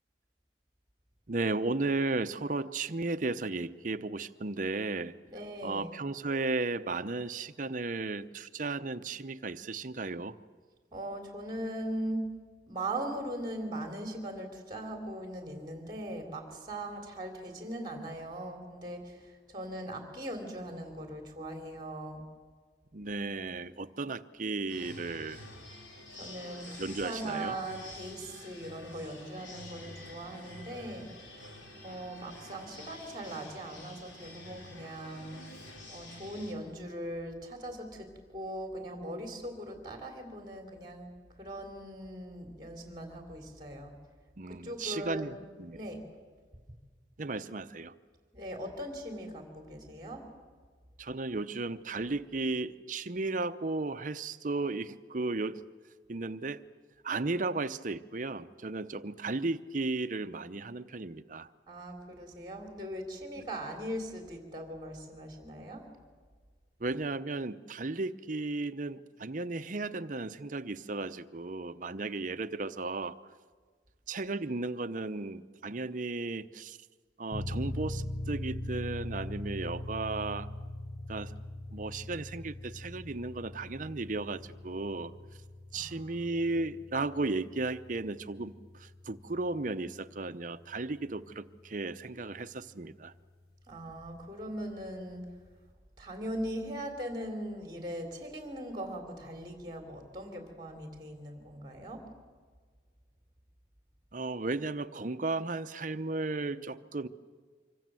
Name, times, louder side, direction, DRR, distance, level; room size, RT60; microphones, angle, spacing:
voice 1, 1.3-5.1 5.6-10.4 22.9-25.4 26.8-27.6 44.4-45.8 47.2-47.9 51.0-55.6 56.1-56.6 57.0-61.5 66.8-73.2 74.1-76.8 77.2-80.5 81.1-81.3 81.7-85.1 85.7-93.1 104.1-107.1, right 3 dB, 45° right, 11 dB, 0.8 m, -35 dB
voice 2, 5.3-5.9 10.9-12.2 12.7-22.2 26.2-31.1 31.3-31.5 31.8-35.4 35.9-41.1 41.3-43.9 44.5-45.4 45.7-46.0 48.3-50.2 61.7-65.9 85.7-86.1 93.7-95.3 96.0-102.0, right 1 dB, 25° right, 3 dB, 3.4 m, -40 dB
sound 1, 24.7-36.5, left 2 dB, 90° left, 4.3 m, -48 dB
sound 2, 77.3-91.7, left 1 dB, 60° left, 1.8 m, -42 dB
25.5 x 25.0 x 7.7 m, 1.5 s
head